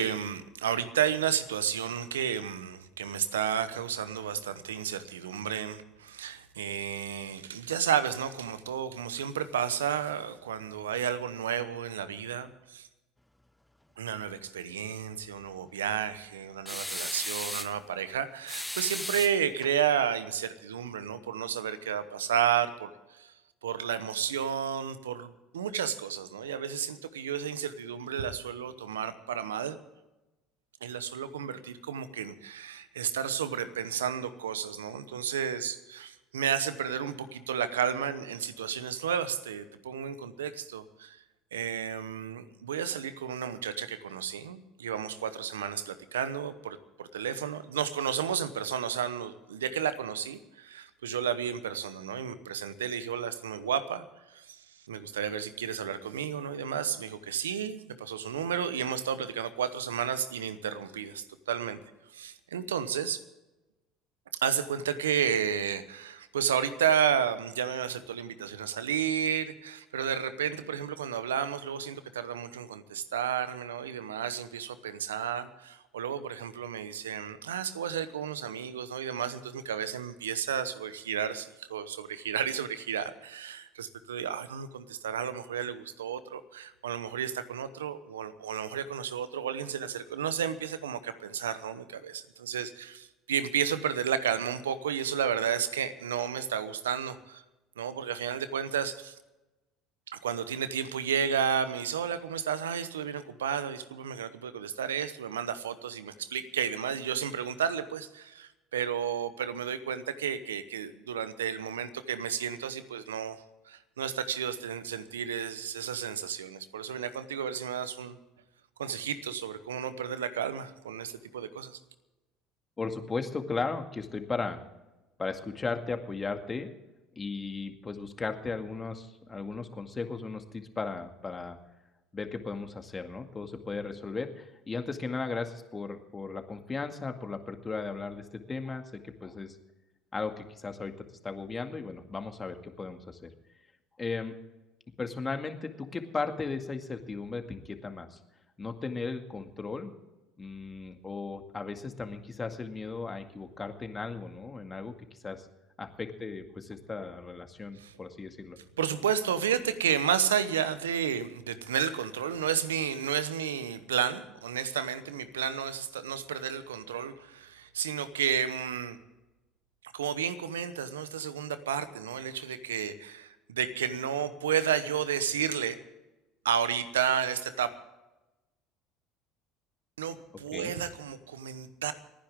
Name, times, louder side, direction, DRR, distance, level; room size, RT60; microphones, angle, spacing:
voice 1, 0.0-12.9 14.0-22.9 23.2-23.3 23.6-29.8 30.8-41.2 41.5-54.0 54.3-61.8 62.1-63.2 64.3-97.4 97.8-99.1 100.1-118.2 118.8-121.8 157.8-158.0 158.8-169.0 169.9-175.7 176.4-177.7 180.0-181.9, right 8 dB, 90° right, 14 dB, 0.9 m, -32 dB
sound 1, 16.7-17.8 18.5-19.7, left 1 dB, 5° left, 0.6 m, -36 dB
voice 2, 122.8-124.6 125.2-126.7 127.2-131.6 132.1-139.6 140.1-143.3 144.0-144.4 145.0-148.2 148.6-149.9 150.4-155.5 155.8-158.6 180.5-180.7, left 4 dB, 25° left, 6 dB, 2.1 m, -36 dB
29.0 x 10.5 x 3.6 m, 1.0 s
hypercardioid pair, 70°, 0 cm